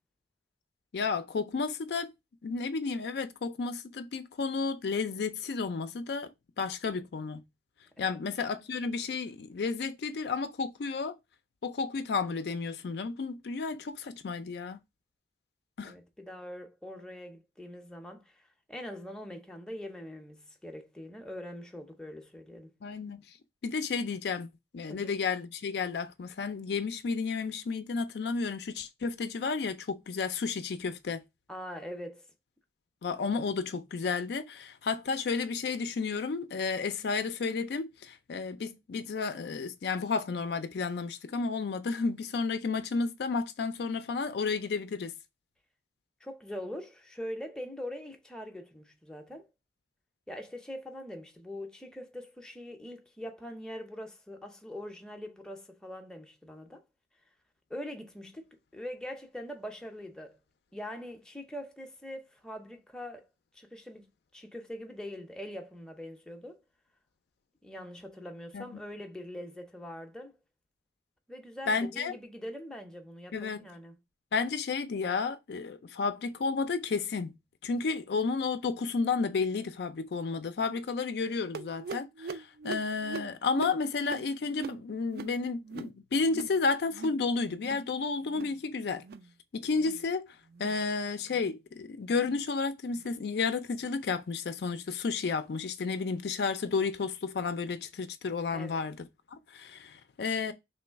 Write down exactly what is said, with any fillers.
Ya kokması da ne bileyim, evet, kokması da bir konu, lezzetsiz olması da başka bir konu. Yani Evet. mesela atıyorum bir şey lezzetlidir ama kokuyor. O kokuyu tahammül edemiyorsun değil mi? Bu, bu yani çok saçmaydı ya. Evet, bir daha or- oraya gittiğimiz zaman en azından o mekanda yemememiz gerektiğini öğrenmiş olduk, öyle söyleyelim. Aynen. Bir de şey diyeceğim. E, Ne Tabii. de geldi, bir şey geldi aklıma. Sen yemiş miydin yememiş miydin hatırlamıyorum. Şu çiğ köfteci var ya, çok güzel sushi çiğ köfte. Aa, evet. Va- Ama o da çok güzeldi. Hatta şöyle bir şey düşünüyorum. Ee, Esra'ya da söyledim. Ee, biz, biz e, yani bu hafta normalde planlamıştık ama olmadı. Bir sonraki maçımızda, maçtan sonra falan oraya gidebiliriz. Çok güzel olur. Şöyle, beni de oraya ilk Çağrı götürmüştü zaten. Ya işte şey falan demişti. Bu çiğ köfte sushi'yi ilk yapan yer burası. Asıl orijinali burası falan demişti bana da. Öyle gitmiştik ve gerçekten de başarılıydı. Yani çiğ köftesi fabrika çıkışlı bir çiğ köfte gibi değildi. El yapımına benziyordu. Yanlış hatırlamıyorsam Evet. öyle bir lezzeti vardı. Ve güzel, Bence, dediğin gibi gidelim, bence bunu yapalım evet. yani. Bence şeydi ya, e, fabrika olmadığı kesin. Çünkü onun o dokusundan da belliydi fabrika olmadığı. Fabrikaları görüyoruz zaten. Ee, ama mesela ilk önce b- benim birincisi zaten full doluydu. Bir yer dolu oldu mu bil ki güzel. İkincisi e, şey e, görünüş olarak da mesela yaratıcılık yapmışlar sonuçta, sushi yapmış. İşte ne bileyim, dışarısı Doritoslu falan böyle çıtır çıtır olan Evet. vardı.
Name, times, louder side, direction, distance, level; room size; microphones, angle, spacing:
voice 1, 0.9-2.1 2.4-6.3 6.6-7.4 8.0-11.2 11.6-14.8 15.8-15.9 22.8-23.2 23.6-24.5 24.7-31.2 33.0-45.1 68.5-68.6 71.7-72.1 73.3-73.7 74.3-77.3 77.6-89.0 89.5-90.3 90.6-99.0 99.3-100.5, left 4 dB, 65° left, 0.4 m, -32 dB
voice 2, 15.8-22.7 24.9-25.1 31.5-32.3 46.2-49.5 50.3-56.8 57.7-60.4 60.7-63.3 63.5-64.1 64.3-66.6 67.6-70.4 71.3-73.9 98.5-98.8, left 1 dB, 5° left, 0.6 m, -43 dB
sound 1, 81.5-86.6 86.8-87.2 87.5-87.9 88.2-88.6 89.0-89.3 89.7-90.0 90.5-90.8 91.3-91.6 92.1-92.3 93.0-93.1 93.8-93.9 94.7-94.8, right 4 dB, 60° right, 0.4 m, -43 dB
3.1 x 3.0 x 4.4 m
head